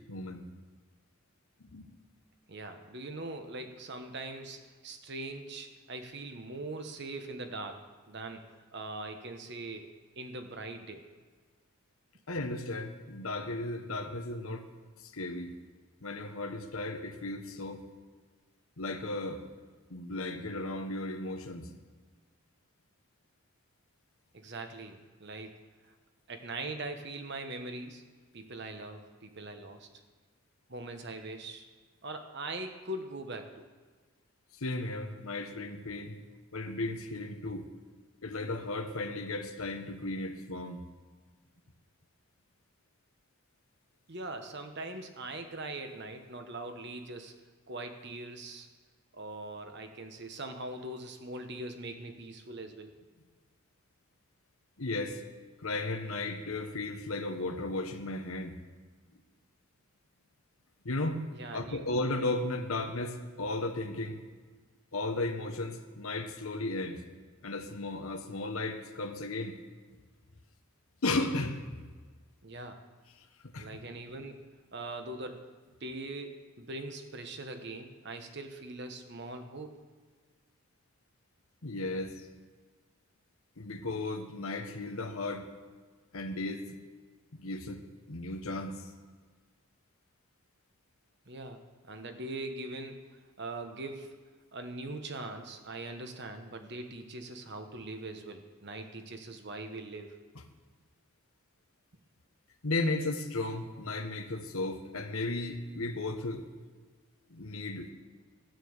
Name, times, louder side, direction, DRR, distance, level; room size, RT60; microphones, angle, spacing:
voice 1, 0.1-0.5 1.6-1.9 12.3-14.6 15.0-15.5 16.0-17.8 18.8-19.4 19.9-21.7 34.5-36.2 36.5-37.6 38.2-40.8 54.8-55.2 55.6-58.6 60.8-61.2 61.5-64.2 64.9-67.0 67.4-69.6 71.0-71.6 73.5-73.7 81.6-82.3 83.6-85.5 86.1-86.6 87.3-87.8 88.1-88.9 102.6-106.4 107.3-107.9, left 2 dB, 75° left, 6 dB, 1.2 m, -35 dB
voice 2, 2.5-11.1 24.3-25.9 26.3-28.0 28.3-29.9 30.7-31.6 32.0-33.7 44.1-47.3 47.7-48.7 49.1-52.9 61.3-61.8 72.4-72.8 73.6-74.4 74.7-75.5 75.8-79.8 91.3-94.2 94.5-100.2, right 2 dB, 50° right, 6 dB, 1.1 m, -42 dB
13.0 x 9.1 x 6.6 m, 1.4 s
head